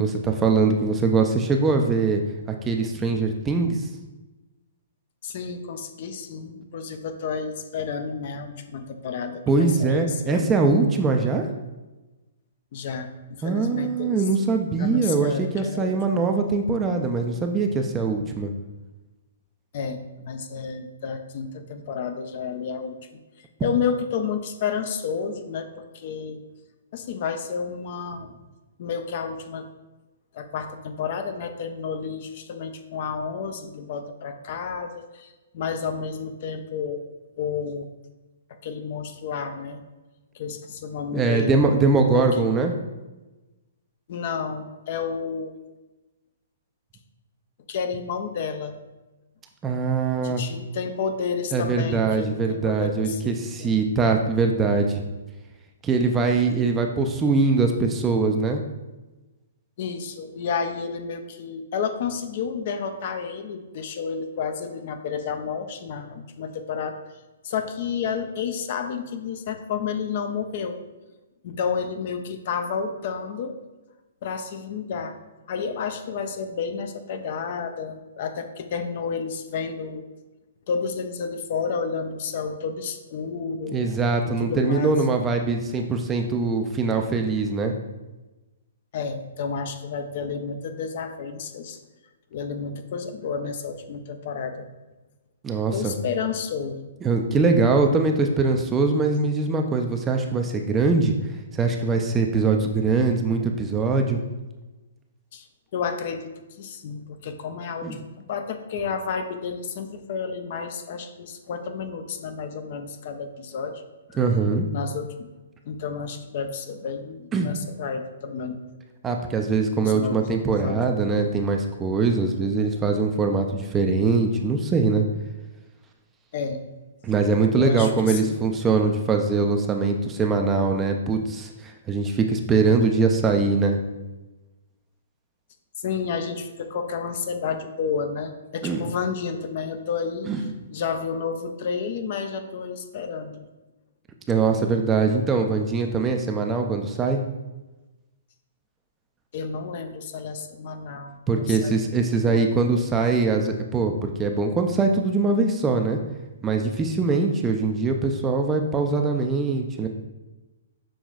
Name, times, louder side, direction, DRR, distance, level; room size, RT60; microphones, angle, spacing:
voice 1, 0.0-2.2 2.5-3.8 9.5-11.5 13.4-18.5 41.1-42.7 49.6-50.4 51.5-55.0 55.8-58.6 83.7-87.7 95.4-95.9 97.0-101.1 101.5-104.2 107.8-108.0 114.2-114.7 117.3-117.5 119.0-125.0 127.0-133.8 138.6-138.9 140.3-140.4 144.3-147.2 151.3-156.0 156.4-159.9, right 4 dB, 15° right, 4 dB, 0.4 m, -22 dB
voice 2, 5.2-10.6 12.7-14.2 14.8-16.3 19.7-23.1 23.4-26.4 26.9-28.3 28.8-29.7 30.3-37.0 37.4-37.9 38.6-39.8 40.3-41.6 42.1-42.5 44.1-45.5 47.7-48.8 50.2-53.3 53.6-53.7 59.8-67.0 67.4-70.8 71.4-73.5 74.2-75.2 75.5-80.0 80.7-83.8 84.2-85.0 88.9-91.8 92.3-94.7 95.7-96.9 105.3-105.5 105.7-106.3 106.6-114.2 114.7-115.3 115.6-118.6 119.8-120.8 126.3-126.6 127.6-128.4 135.8-140.3 140.7-143.5 149.3-151.8 152.2-152.8, left 6 dB, 50° left, 7 dB, 0.5 m, -31 dB
6.2 x 3.0 x 2.4 m, 1.1 s
hypercardioid pair, 135°, 0 cm